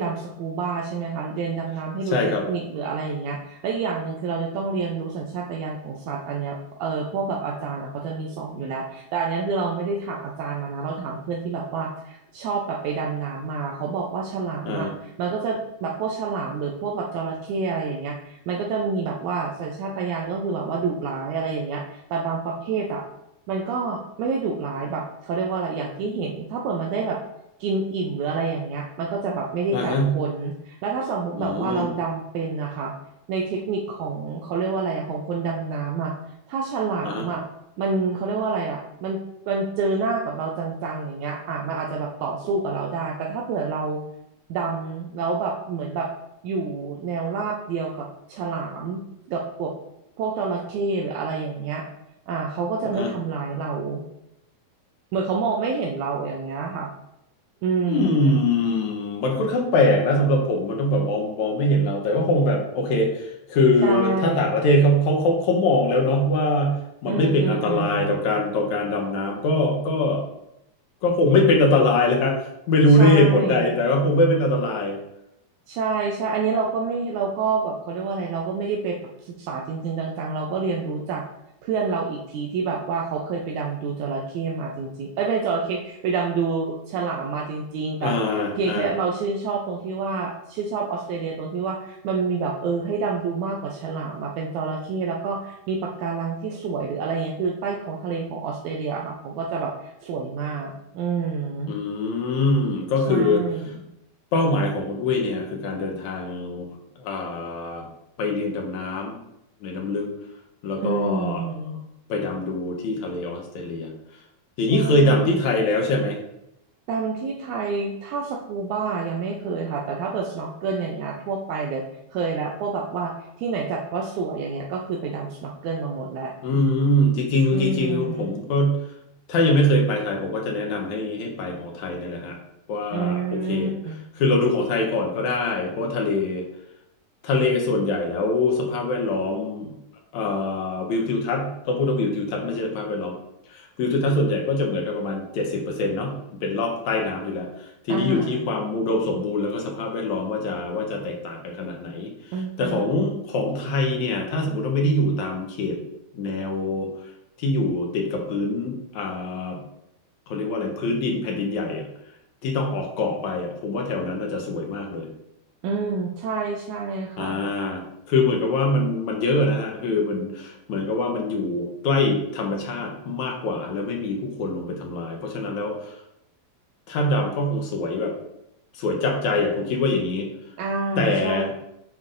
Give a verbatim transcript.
ดำสกูบาใช่ไหมคะเรียนดำน้ำให้รู้เทคใช่ครับนิคหรืออะไรอย่างเงี้ยและอีกอย่างหนึ่งคือเราจะต้องเรียนรู้สัญชาตญาณของสัตว์อันเนี้ยเอ่อพวกแบบอาจารย์อะเขาจะมีสอนอยู่แล้วแต่อันเนี้ยคือเราไม่ได้ถามอาจารย์มานะเราถามเพื่อนที่แบบว่าชอบแบบไปดำน้ำมาเขาบอกว่าฉลามอะอามันก็จะแบบพวกฉลามหรือพวกแบบจระเข้อะไรอย่างเงี้ยมันก็จะมีแบบว่าสัญชาตญาณก็คือแบบว่าดุร้ายอะไรอย่างเงี้ยแต่บางประเภทอะมันก็ไม่ได้ดุร้ายแบบเขาเรียกว่าอะไรอย่างที่เห็นถ้าเปิดมันได้แบบกินอิ่มหรืออะไรอย่างเงี้ยมันก็จะแบบไม่ได้กัดอะฮะคน แล้วถ้าสมมุติอืแบบว่าเรามดำเป็นนะคะในเทคนิคของเขาเรียกว่าอะไรอะของคนดำน้ำอะถ้าฉลาอะฮะมอะมันเขาเรียกว่าอะไรอะมันมันเจอหน้ากับเราจังๆอย่างเงี้ยอามันอาจจะแบบต่อสู้กับเราได้แต่ถ้าเผื่อเราดำแล้วแบบเหมือนแบบอยู่แนวราบเดียวกับฉลามกับพวกพวกจระเข้หรืออะไรอย่างเงี้ยอ่าเขาก็จะไม่อะฮะทำร้ายเราเหมือนเขามองไม่เห็นเราอย่างเงี้ยค่ะอืมอืมมันค่อนข้างแปลกนะสำหรับผมมันต้องแบบมองมองไม่เห็นเราแต่ก็คงแบบโอเคคือใช่ถ้าต่างประเทศเขาเขาเขาเขามองแล้วเนาะว่ามัอืนไม่เป็นอันตรายต่อมการต่อการดำน้ำก็ก็ก็คงไม่เป็นอันตรายเลยฮะไม่รู้ๆใช่ ด้วยเหตุผลใดแต่ก็คงไม่เป็นอันตรายใช่ใช่อันนี้เราก็ไม่เราก็แบบเขาเรียกว่าอะไรเราก็ไม่ได้ไปแบบศึกษาจริงๆจังๆเราก็เรียนรู้จากเพื่อนเราอีกทีที่แบบว่าเขาเคยไปดำดูจระเข้มาจริงๆเอ้ยไม่ใช่จระเข้ไปดำดูฉลามมาจริงๆอ่าแต่เพียงอ่าแค่เราชื่นชอบตรงที่ว่าชื่นชอบออสเตรเลียตรงที่ว่ามันมีแบบเออให้ดำดูมากกว่าฉลามอะเป็นจระเข้แล้วก็มีปะการังที่สวยหรืออะไรเงี้ยคือใต้ท้องทะเลของออสเตรเลียอะค่ะเขาก็จะแบบสวยมากอืมอืมก็ใช่คือเป้าหมายของคุณอุ้ยเนี่ยคือการเดินทางอ่าไปเรียนดำน้ำในน้ำลึกแล้วอืก็มไปดำดูที่ทะเลออสเตรเลียอย่างใช่ นี้เคยดำที่ไทยแล้วใช่ไหมตามที่ไทยถ้าสกูบ้ายังไม่เคยค่ะแต่ถ้าเกิด snorkel อย่างเงี้ยทั่วไปเลยเคยแล้วพวกแบบว่าที่ไหนจัดว่าสวยอย่างเงี้ยก็คือไปดำ snorkel มาหมดแล้วอืมจริงอืๆจริงๆผมมก็ถ้ายังไม่เคยไปไทยผมก็จะแนะนำให้ให้ไปของไทยนี่แหละฮะว่าอืโอเคมคือเราดูของไทยก่อนก็ได้เพราะว่าทะเลทะเลส่วนใหญ่แล้วสภาพแวดล้อมเอ่อวิวทิวทัศน์ต้องพูดว่าวิวทิวทัศน์ไม่ใช่สภาพแวดล้อมวิวทิวทัศน์ส่วนใหญ่ก็จะเหมือนกันประมาณเจ็ดสิบเปอร์เซ็นต์เนาะเป็นรอบใต้น้ำอยู่แล้วทีอ่าฮะนี้อยู่ที่ความอุดมสมบูรณ์แล้วก็สภาพแวดล้อมว่าจะว่าจะแตกต่างกันขนาดไหน อืแต่ของมของไทยเนี่ยถ้าสมมติว่าไม่ได้อยู่ตามเขตแนวที่อยู่ติดกับพื้นอ่าเขาเรียกว่าอะไรพื้นดินแผ่นดินใหญ่อะที่ต้องออกเกาะไปอะผมว่าแถวนั้นน่าจะสวยมากเลยอืมใช่ใช่อ่าค่ะคือเหมือนกับว่ามันมันเยอะนะฮะคือมันเหมือนกับว่ามันอยู่ใกล้ธรรมชาติมากกว่าแล้วไม่มีผู้คนลงไปทำลายเพราะฉะนั้นแล้วถ้าดำก็คงสวยแบบสวยจับใจอะผมคิดว่าอย่างนี้อ่าแต่ใช่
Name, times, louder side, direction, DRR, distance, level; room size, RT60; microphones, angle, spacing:
voice 1, 0.0-23.0 23.5-27.2 27.6-32.9 33.3-36.1 36.5-37.5 37.8-44.0 44.5-46.1 46.4-49.7 50.2-51.9 52.3-54.0 55.1-56.9 57.6-58.4 63.8-64.5 67.1-68.1 72.9-73.8 75.7-81.2 81.6-88.2 88.6-101.8 103.1-103.8 110.8-111.8 114.7-115.4 116.9-121.8 122.1-126.4 127.5-128.4 132.9-134.0 147.9-148.5 152.3-152.9 165.6-167.4 180.6-181.5, right 4 dB, 80° right, 0 dB, 2.0 m, -28 dB
voice 2, 2.1-2.4 14.7-14.9 29.7-30.1 31.4-31.8 37.0-37.2 52.9-53.1 57.9-70.2 71.0-72.4 72.7-75.0 88.0-88.9 101.7-103.4 104.3-106.7 107.0-107.8 108.2-109.2 109.6-110.1 110.6-111.4 112.1-113.9 114.6-116.2 126.4-128.8 129.3-132.4 132.7-133.2 133.5-133.7 134.2-136.4 137.2-139.7 140.1-143.1 143.5-147.5 147.9-152.1 152.6-155.8 156.1-156.9 157.4-159.6 160.3-161.8 162.4-165.1 167.2-175.9 176.9-178.1 178.8-180.3 181.0-181.5, left 2 dB, 75° left, 1 dB, 2.2 m, -23 dB
7.5 x 5.9 x 2.6 m, 0.83 s
omnidirectional pair, 3.4 m